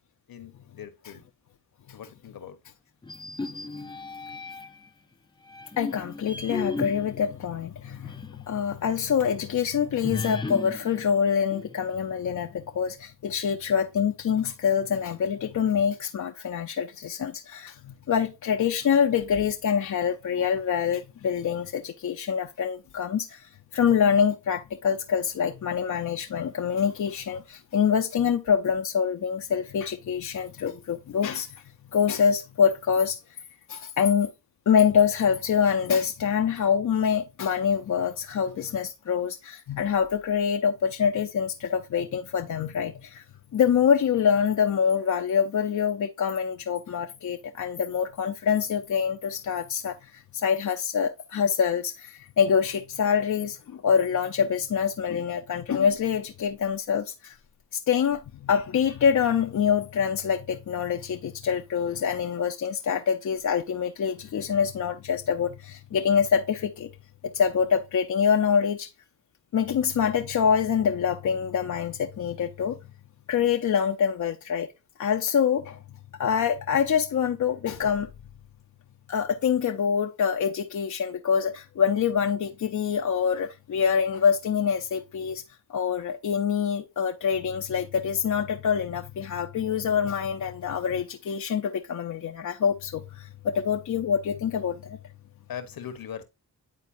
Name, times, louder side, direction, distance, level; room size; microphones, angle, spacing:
voice 1, 0.3-1.2 1.9-2.6 95.5-96.2, left 8 dB, 70° left, 1.1 m, -40 dB
sound 1, 3.0-4.9 5.5-8.4 8.8-8.9 10.0-12.1, left 3 dB, 15° left, 0.5 m, -36 dB
voice 2, 5.8-31.6 31.9-33.2 33.7-34.3 34.7-43.2 43.5-57.4 57.7-66.9 67.2-68.9 69.5-72.8 73.3-74.7 75.0-75.8 76.2-78.1 79.1-85.4 85.7-95.0, left 7 dB, 55° left, 0.6 m, -25 dB
9.8 x 4.0 x 2.5 m
cardioid pair, 70°, 36 cm